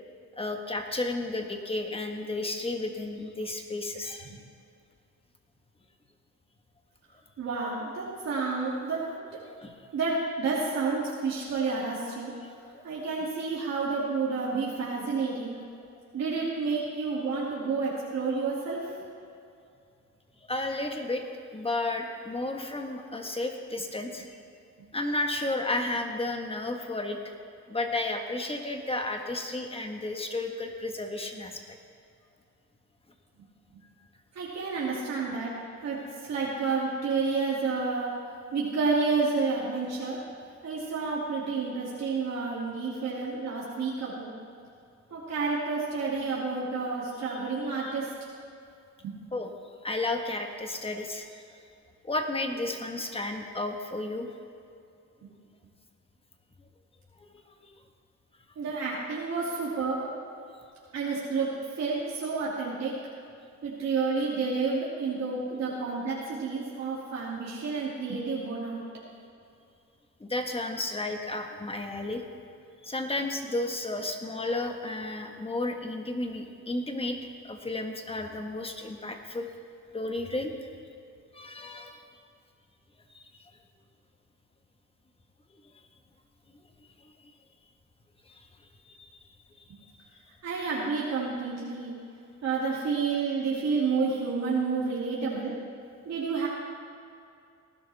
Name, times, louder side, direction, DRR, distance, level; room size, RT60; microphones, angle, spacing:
voice 1, 0.4-4.4 9.6-9.8 12.4-12.8 20.4-21.3 21.5-24.4 24.9-27.4 27.7-31.8 47.3-47.4 47.8-47.9 49.3-49.5 49.8-51.3 52.0-54.3 57.3-57.7 70.2-72.2 72.8-79.5 79.9-80.7 81.3-82.0 83.1-83.2 87.0-87.1 88.3-88.4 88.9-89.1 89.8-89.9, left 2 dB, 20° left, 4 dB, 1.5 m, -33 dB
voice 2, 7.4-9.4 9.9-12.3 12.8-15.5 16.1-18.9 34.3-35.5 35.8-38.1 38.5-40.2 40.6-44.3 45.1-48.1 49.0-49.1 58.6-60.1 60.9-62.9 63.6-68.8 90.4-91.9 92.4-95.5 96.0-96.5, right 4 dB, 60° right, -6 dB, 2.8 m, -30 dB
19.0 x 11.5 x 3.5 m, 2.5 s
cardioid pair, 90°, 30 cm